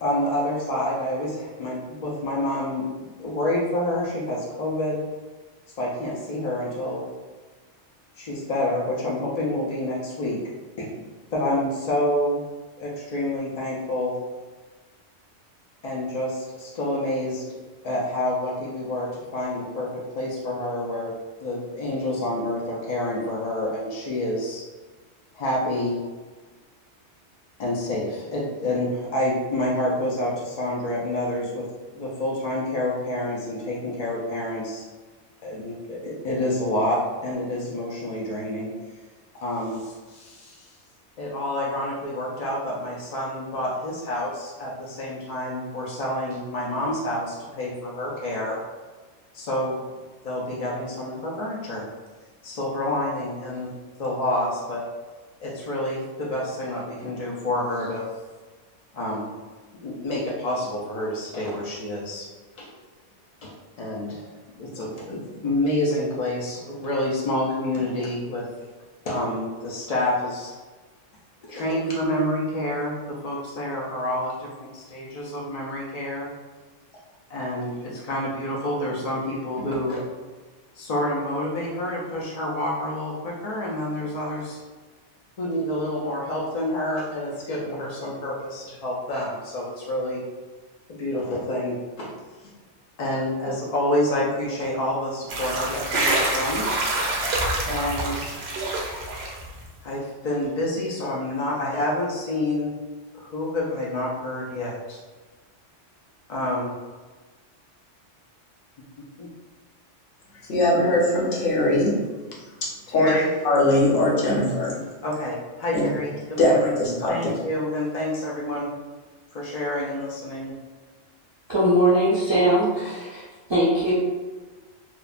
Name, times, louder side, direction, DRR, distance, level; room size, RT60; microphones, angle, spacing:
voice 1, 0.0-2.9 3.2-5.0 5.8-7.0 8.2-10.4 10.8-10.9 11.3-12.4 12.8-14.1 15.8-17.4 17.8-21.1 21.4-24.6 25.3-26.0 27.6-31.7 31.9-34.8 35.4-38.7 39.4-40.7 41.2-48.6 49.3-49.8 50.2-51.8 52.4-53.7 54.0-54.8 55.4-58.1 58.9-59.3 59.8-62.3 62.6-62.7 63.4-64.3 64.6-68.5 69.0-70.5 71.4-76.3 77.3-80.0 80.8-84.6 85.4-90.2 90.9-92.1 92.4-92.5 93.0-96.7 97.7-98.2 99.8-102.7 103.1-105.0 106.3-106.7 109.0-109.3 112.9-113.3 115.0-116.8 117.1-118.7 119.3-120.6, left 1 dB, 75° left, -4 dB, 0.3 m, -28 dB
sound 1, 95.3-99.7, right 2 dB, 65° right, 0.8 m, -26 dB
voice 2, 110.5-111.9 112.9-114.8 115.7-115.9 116.4-117.1, left 1 dB, 55° left, -4 dB, 0.8 m, -21 dB
voice 3, 121.5-123.2 123.5-123.9, right 1 dB, 35° right, -8 dB, 0.4 m, -20 dB
3.0 x 2.0 x 2.4 m, 1.3 s
omnidirectional pair, 1.2 m